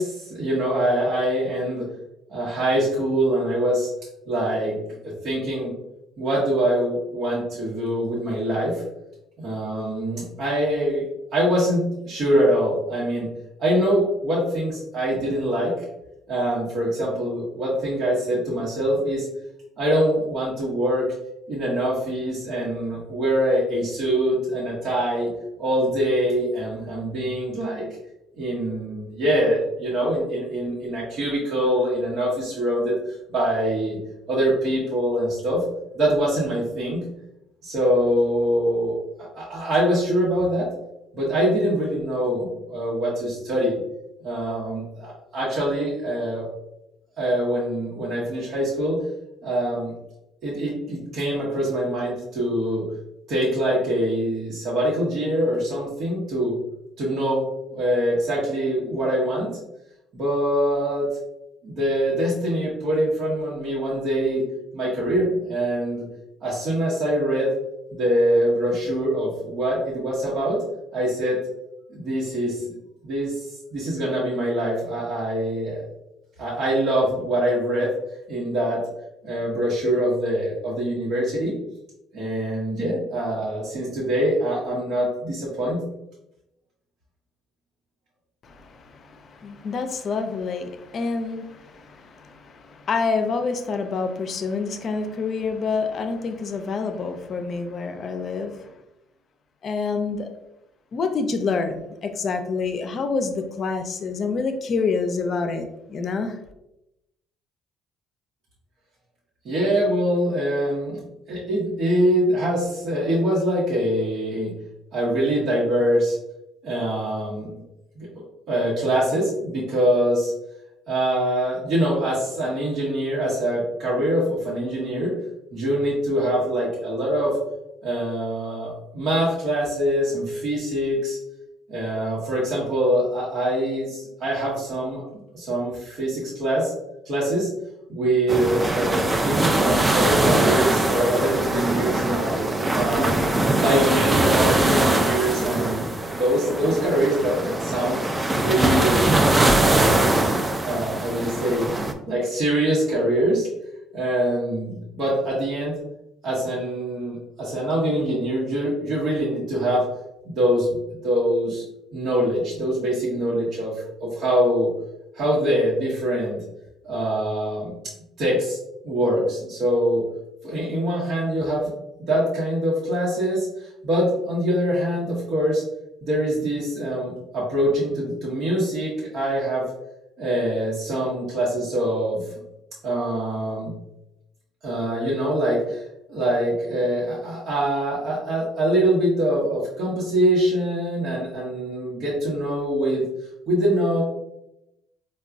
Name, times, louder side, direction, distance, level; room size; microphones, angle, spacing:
voice 1, 0.0-1.9 2.3-3.9 4.3-4.8 5.0-5.7 6.2-8.8 9.4-11.0 11.3-13.3 13.6-15.7 16.3-19.3 19.8-21.1 21.5-25.3 25.6-27.9 28.4-33.0 33.3-34.0 34.3-35.6 35.9-37.0 37.6-40.7 41.1-43.8 44.2-46.5 47.2-49.0 49.4-49.9 50.4-52.9 53.3-56.6 57.0-59.5 60.1-61.1 61.6-64.4 64.7-66.1 66.4-67.5 67.9-70.6 70.9-71.4 71.9-72.8 73.0-75.8 76.4-77.9 78.3-78.9 79.2-81.5 82.1-85.8 109.4-111.0 111.3-114.5 114.9-116.2 116.6-117.5 118.0-118.1 118.5-120.3 120.9-125.1 125.5-127.4 127.8-131.2 131.7-136.7 137.0-137.5 137.9-143.1 143.5-148.0 148.4-149.1 149.6-150.2 150.6-151.7 152.0-153.5 153.9-155.8 156.2-159.9 160.2-161.6 161.9-164.7 165.1-166.4 166.8-167.7 168.2-168.6 168.8-170.0 170.4-171.7 172.0-175.6 176.0-179.7 180.2-182.2 182.8-183.7 184.6-185.8 186.1-193.0 193.5-194.0, right 1 dB, 60° right, 1.0 m, -24 dB
voice 2, 88.4-98.7 99.6-100.3 100.9-106.4, left 4 dB, 50° left, 0.5 m, -27 dB
sound 1, 138.3-151.9, right 2 dB, 20° right, 0.4 m, -22 dB
4.4 x 2.2 x 2.5 m
supercardioid pair, 80°, 0 cm